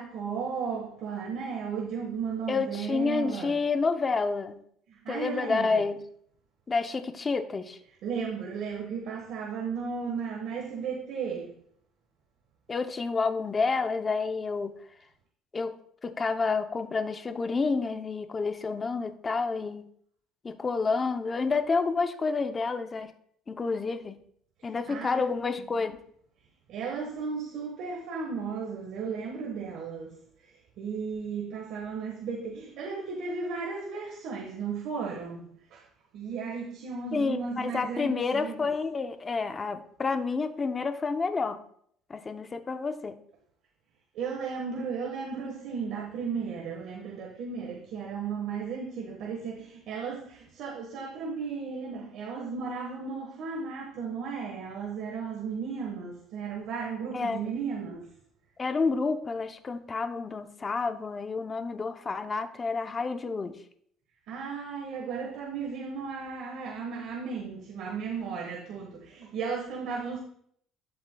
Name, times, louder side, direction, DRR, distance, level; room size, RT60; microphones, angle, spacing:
voice 1, 0.0-3.6 4.9-5.8 8.0-11.6 24.6-25.2 26.7-35.8 36.1-38.7 44.1-58.1 64.3-70.2, right 5 dB, 60° right, 1 dB, 1.3 m, -35 dB
voice 2, 2.5-4.6 5.1-6.0 6.7-7.8 12.7-14.7 15.5-15.7 16.0-19.9 20.4-23.1 23.5-24.1 24.6-26.0 37.1-41.6 42.1-43.2 57.1-57.4 58.6-63.6, left 4 dB, 20° left, 8 dB, 0.6 m, -29 dB
11.5 x 7.9 x 2.3 m, 0.65 s
cardioid pair, 145°, 0 cm